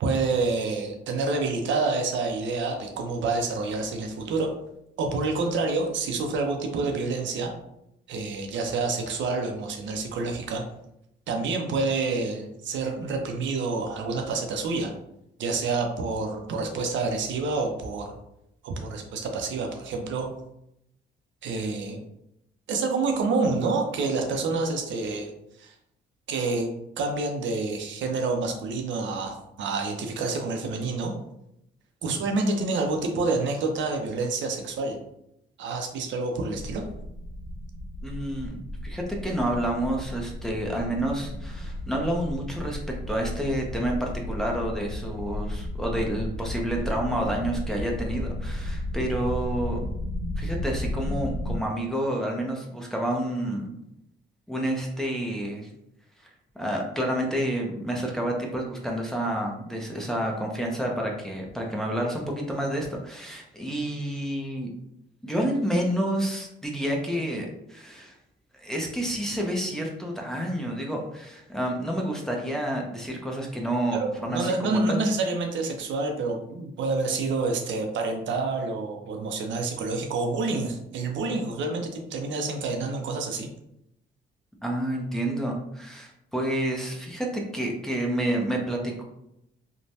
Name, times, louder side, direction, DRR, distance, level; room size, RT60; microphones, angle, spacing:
voice 1, 0.0-4.5 5.0-7.5 8.1-10.6 11.3-14.9 15.4-18.1 18.6-20.3 21.4-22.0 22.7-25.3 25.6-25.7 26.3-26.7 27.0-31.1 32.0-35.0 35.6-36.8 73.9-83.5, right 3 dB, 70° right, 3 dB, 0.5 m, -28 dB
sound 1, 36.5-51.6, left 1 dB, 85° left, 0.4 m, -34 dB
voice 2, 38.0-49.8 50.4-53.7 54.5-55.7 56.6-64.7 65.2-68.2 68.5-75.0 84.6-89.0, right 1 dB, ahead, -1 dB, 0.6 m, -29 dB
3.1 x 2.1 x 2.6 m, 0.81 s
cardioid pair, 90°, 20 cm